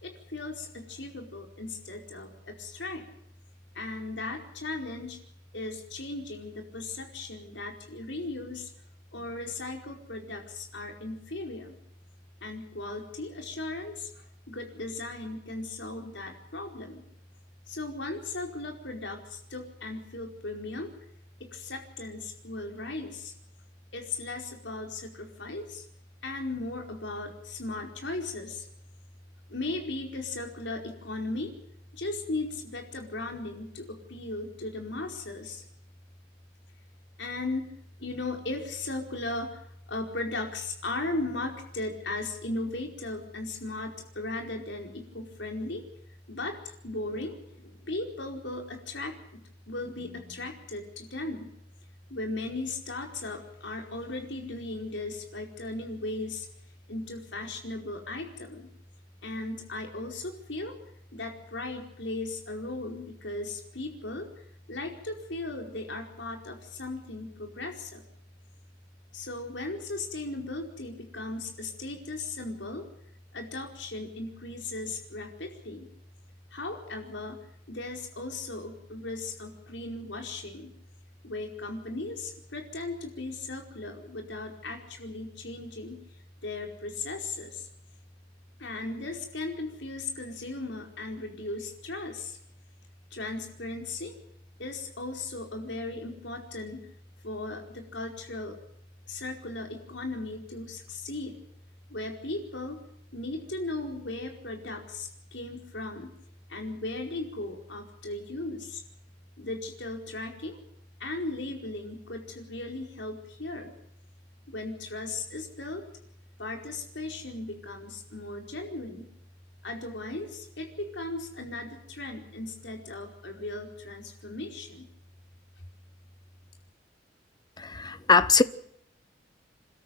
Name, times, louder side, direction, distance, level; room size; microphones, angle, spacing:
voice 1, 0.0-3.0 3.7-5.2 5.5-8.7 9.1-11.7 12.4-17.0 17.7-20.9 21.4-23.3 23.9-25.8 26.2-28.6 29.5-31.5 31.9-35.6 37.2-37.7 38.0-39.6 39.9-45.8 46.3-49.4 49.7-51.5 52.1-56.5 56.9-58.7 59.2-60.8 61.1-64.3 64.7-68.0 69.1-72.9 73.3-75.8 76.5-77.4 77.7-80.7 81.2-86.0 86.4-87.7 88.6-92.4 93.1-94.1 94.6-96.9 97.2-98.6 99.1-101.3 101.9-102.8 103.1-106.1 106.5-108.8 109.4-110.6 111.0-113.7 114.5-115.8 116.4-119.0 119.6-124.8, left 2 dB, 75° left, 4.7 m, -37 dB
voice 2, 127.6-128.4, left 4 dB, 25° left, 0.9 m, -21 dB
28.0 x 13.0 x 7.8 m
head